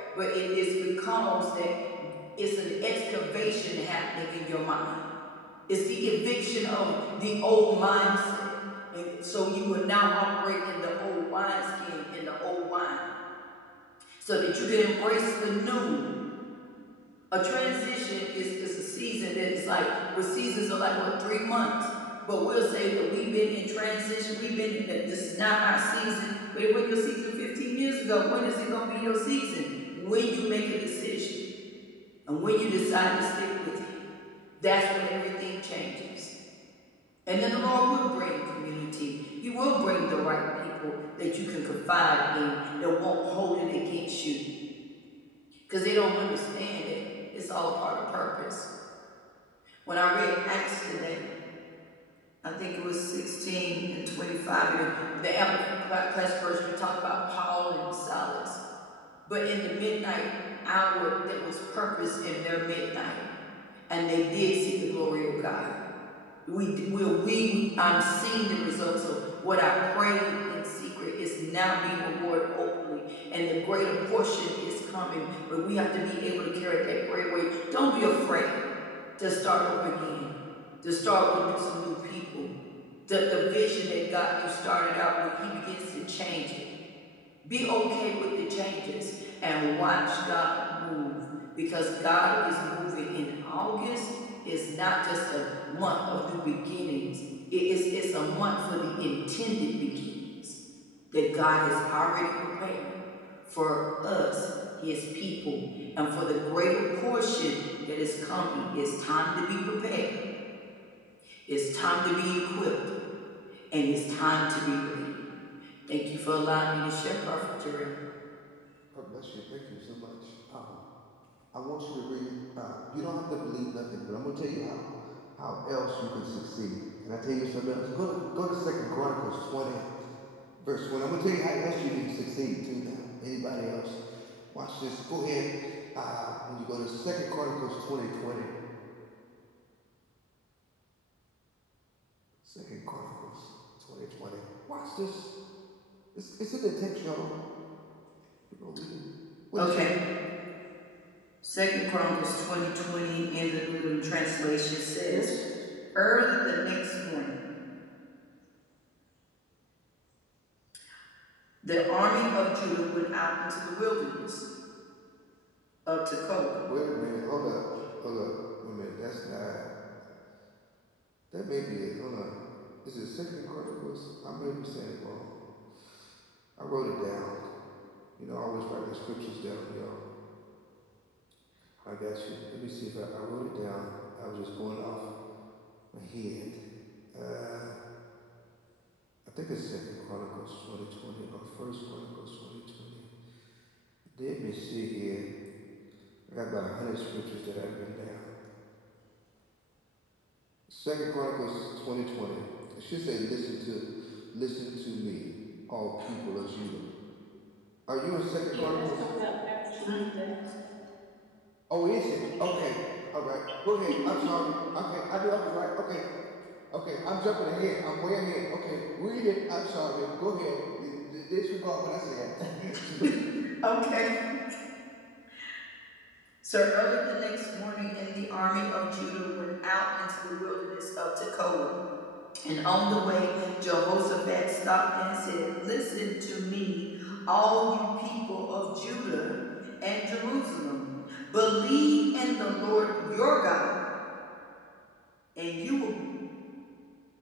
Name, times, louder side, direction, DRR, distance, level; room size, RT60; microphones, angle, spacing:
voice 1, 0.0-5.0 5.7-8.5 8.9-13.0 14.1-16.1 17.3-21.9 22.2-29.7 29.9-31.4 32.3-34.0 34.6-36.3 37.3-44.4 45.7-47.0 47.3-48.7 49.9-51.3 52.4-58.6 59.3-60.3 60.6-63.2 63.9-65.8 66.5-78.6 79.2-80.3 80.8-82.5 83.1-86.6 87.4-91.2 91.6-94.1 94.4-97.1 97.5-100.6 101.1-102.9 103.5-104.5 104.8-107.6 107.8-110.2 111.2-112.8 113.7-115.2 115.6-117.9 149.6-149.9 151.4-155.2 155.9-157.4 160.9-161.0 161.6-164.4 165.9-166.6 209.9-210.0 222.7-223.2 223.6-224.6 225.3-225.6 226.4-231.7 232.3-239.4 239.8-243.8 245.4-245.9, equal, 15° left, -7 dB, 2.3 m, -29 dB
voice 2, 118.9-120.8 121.5-129.8 130.6-134.3 134.5-138.5 142.4-143.5 143.9-144.4 144.7-145.3 146.1-147.3 148.6-149.0 149.5-150.0 155.1-155.4 166.7-167.6 168.0-168.3 168.6-169.6 171.3-172.3 172.8-175.3 175.7-176.1 176.6-177.4 178.2-180.0 181.8-185.1 185.9-186.5 187.1-187.8 189.4-193.0 194.2-195.3 196.3-198.3 200.7-202.4 202.7-205.3 205.7-206.9 207.9-209.0 211.7-212.8 213.1-216.0 216.7-223.1, right 1 dB, 25° right, -4 dB, 0.9 m, -35 dB
voice 3, 208.5-208.8 209.1-210.7 212.4-212.5 213.9-214.3, equal, 80° right, -4 dB, 2.1 m, -35 dB
11.0 x 11.0 x 3.3 m, 2.5 s
head